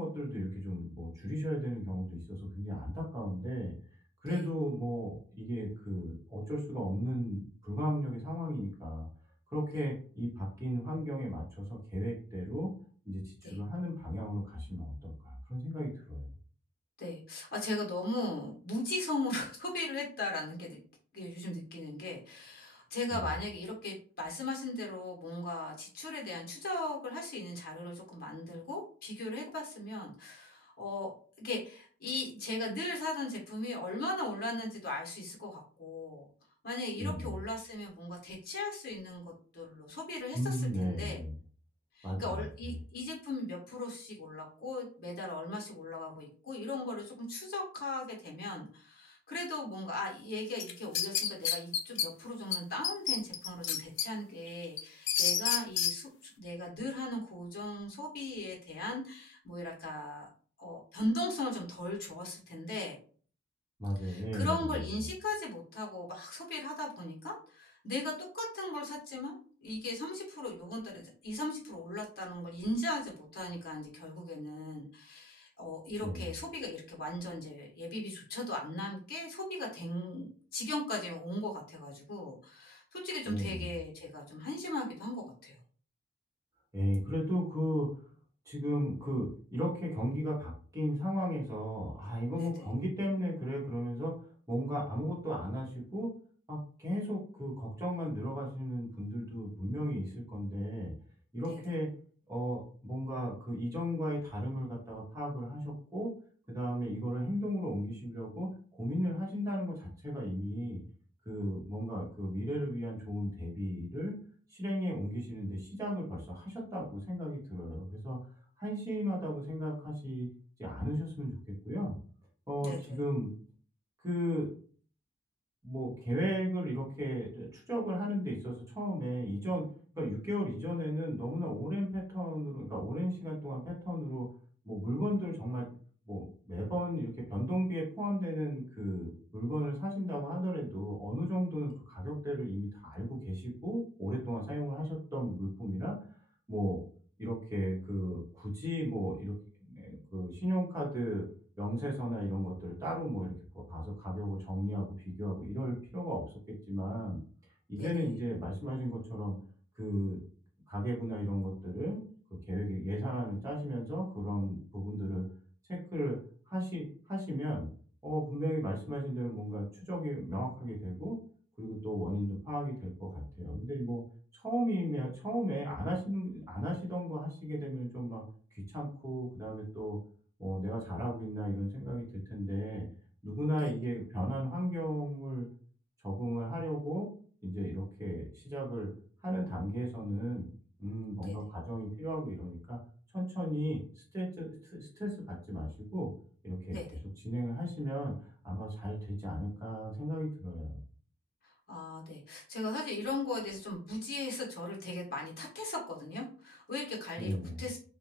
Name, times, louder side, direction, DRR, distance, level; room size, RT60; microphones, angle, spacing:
voice 1, 0.0-3.7 4.2-9.1 9.5-12.7 13.0-16.3 23.1-23.3 37.0-37.3 40.3-41.3 42.0-42.7 63.8-64.8 76.0-76.3 83.3-83.7 86.7-87.9 88.4-94.1 94.5-96.1 96.5-100.9 101.3-101.9 102.3-106.1 106.5-110.8 111.2-114.2 114.5-118.2 118.6-120.3 120.6-122.0 122.5-123.3 124.0-124.5 125.6-129.7 129.9-134.3 134.6-135.7 136.0-146.0 146.5-146.8 147.2-149.3 149.6-151.3 151.6-157.2 157.7-159.4 159.8-160.2 160.7-162.0 162.5-165.2 165.7-166.2 166.5-167.7 168.0-171.2 171.6-174.0 174.3-178.2 178.5-180.0 180.4-182.8 183.2-185.5 186.0-187.1 187.4-188.9 189.2-190.4 190.8-192.8 193.1-196.1 196.4-196.8 197.2-198.1 198.4-200.8 207.2-207.6, equal, 15° right, -5 dB, 1.0 m, -35 dB
voice 2, 17.0-20.8 21.1-31.1 31.4-36.2 36.6-41.2 41.9-60.3 60.6-63.0 64.0-69.3 69.6-85.6 92.3-92.7 101.5-101.6 122.6-123.0 157.8-158.1 183.6-183.7 191.2-191.4 196.7-196.9 201.7-207.8, left 2 dB, 45° left, -1 dB, 1.0 m, -38 dB
sound 1, 50.6-52.1 52.5-52.6 52.8-54.1 54.5-55.9, left 8 dB, 65° left, 0.4 m, -29 dB
2.5 x 2.2 x 2.9 m, 0.43 s
head